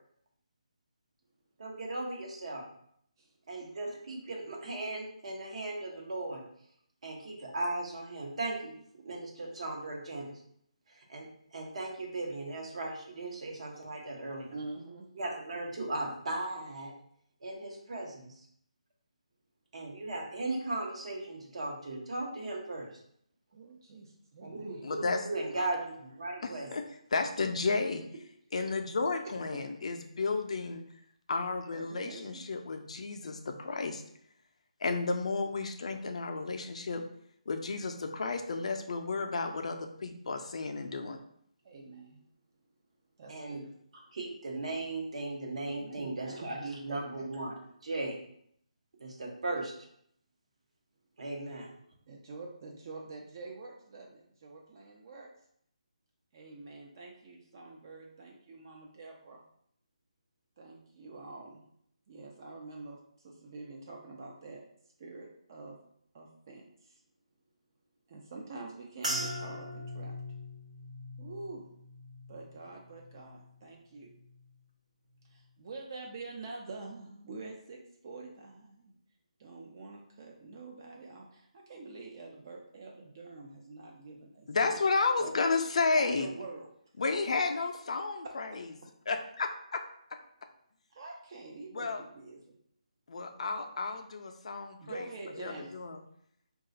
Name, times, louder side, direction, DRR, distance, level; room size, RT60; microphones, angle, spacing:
voice 1, 1.6-2.6 3.5-6.4 7.0-10.3 10.9-11.3 11.5-14.6 15.2-16.9 17.4-18.3 19.7-22.9 24.4-26.7 43.3-43.6 44.1-48.2 49.0-49.7 51.2-51.7, right 2 dB, 60° right, 0 dB, 0.9 m, -37 dB
voice 2, 14.5-15.1 23.5-24.8 28.1-28.2 31.7-32.4 41.6-42.2 43.2-43.7 45.8-46.5 46.9-47.2 52.1-55.3 56.3-59.4 60.6-61.7 62.1-63.0 63.2-64.6 65.0-65.8 66.1-67.0 68.1-70.1 71.2-71.7 72.3-74.1 75.2-78.9 79.4-84.8 85.2-85.3 85.9-86.7 88.2-88.3 90.9-92.6 94.8-95.8, right 3 dB, 35° right, 0 dB, 0.4 m, -46 dB
voice 3, 24.8-25.2 25.6-25.7 26.4-26.8 27.1-28.1 28.5-30.8 31.3-34.0 34.8-37.0 37.5-41.2 84.5-86.3 87.0-88.7 89.1-89.8 91.7-92.0 93.1-95.1 95.3-96.0, left 4 dB, 60° left, 5 dB, 0.4 m, -32 dB
sound 1, 69.0-73.6 73.9-74.5 75.1-75.4, equal, 90° right, 1.2 m, -41 dB
2.4 x 2.3 x 3.9 m, 0.68 s
hypercardioid pair, 165°, 4 cm